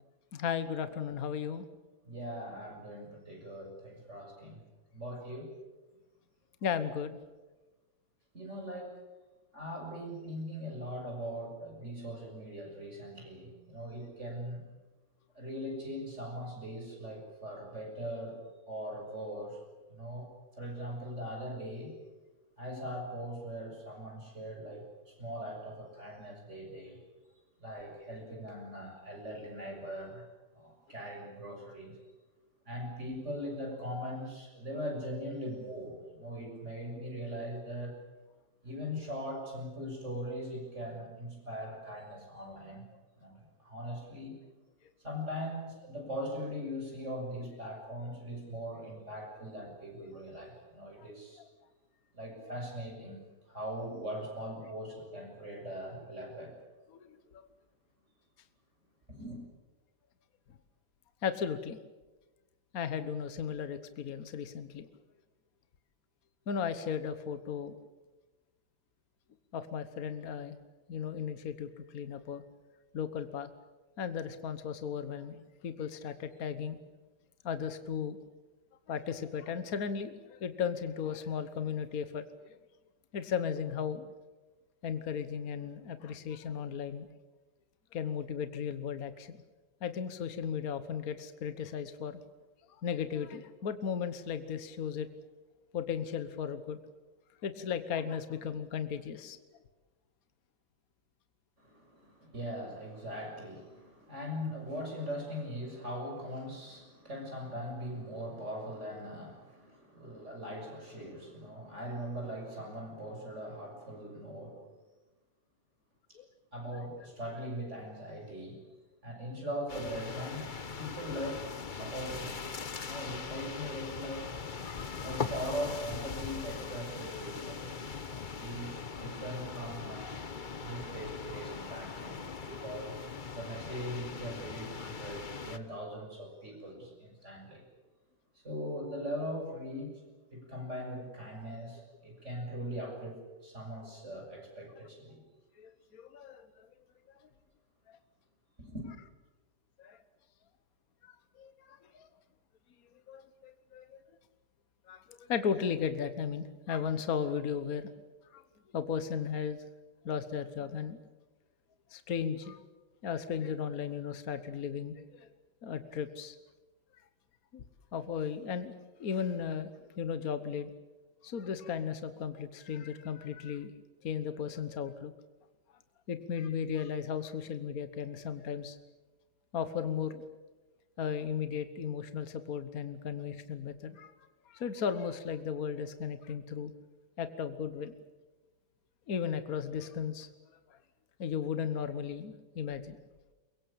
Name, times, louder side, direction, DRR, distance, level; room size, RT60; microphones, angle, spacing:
voice 1, 0.3-1.6 6.6-7.2 51.4-51.5 56.9-57.4 61.2-61.8 62.7-64.9 66.5-67.8 69.5-70.6 70.9-72.4 72.9-73.5 74.0-76.8 77.4-78.2 78.9-82.6 83.1-84.1 84.8-87.1 87.9-89.4 89.8-92.2 92.8-95.1 95.7-96.8 97.4-99.4 116.1-116.3 124.6-125.2 128.3-128.4 145.6-146.7 147.9-148.0 149.8-150.0 151.0-152.1 153.1-154.0 154.9-157.9 158.3-158.4 158.7-159.6 160.0-161.0 161.9-162.6 163.0-165.3 165.6-166.4 167.5-167.6 167.9-168.7 169.0-169.7 170.0-170.7 171.2-173.7 174.0-175.1 176.1-178.8 179.5-180.2 181.0-184.1 184.5-186.7 187.2-187.9 189.1-190.3 191.2-193.0, left 7 dB, 60° left, 11 dB, 1.6 m, -36 dB
voice 2, 2.1-4.6 4.9-5.5 8.3-9.0 9.5-14.6 15.4-18.4 18.7-19.6 19.9-20.3 20.6-21.9 22.6-27.0 27.6-30.3 30.6-31.9 32.7-38.0 38.6-42.8 43.2-43.3 43.6-44.4 45.0-51.4 52.1-53.2 53.5-56.5 59.1-59.4 101.6-114.6 116.1-116.2 116.5-118.6 119.0-121.4 121.7-124.3 125.0-127.8 128.1-130.1 130.6-133.1 133.3-137.6 138.4-140.0 140.3-145.2 148.6-148.9, equal, 45° right, 1 dB, 7.1 m, -40 dB
sound 1, 119.7-135.6, left 5 dB, 35° left, 1.0 m, -41 dB
23.0 x 22.5 x 8.7 m, 1.2 s
omnidirectional pair, 1.8 m